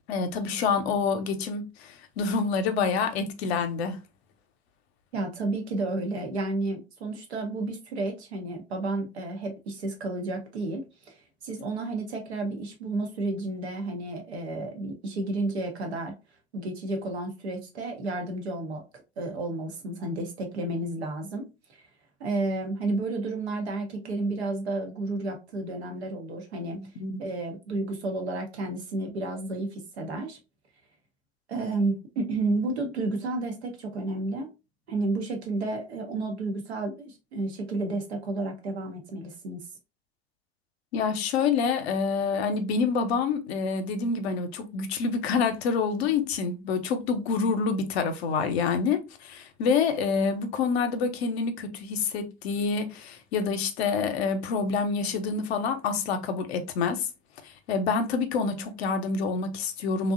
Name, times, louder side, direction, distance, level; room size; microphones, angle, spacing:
voice 1, 0.1-4.0 26.7-27.1 40.9-57.1 57.4-60.1, left 5 dB, 75° left, 0.6 m, -27 dB
voice 2, 5.1-11.1 11.4-16.1 16.5-18.8 19.2-21.5 22.2-26.8 27.2-30.4 31.5-34.5 34.9-39.6, right 2 dB, 90° right, 0.8 m, -31 dB
2.7 x 2.1 x 2.4 m
hypercardioid pair, 75°, 32 cm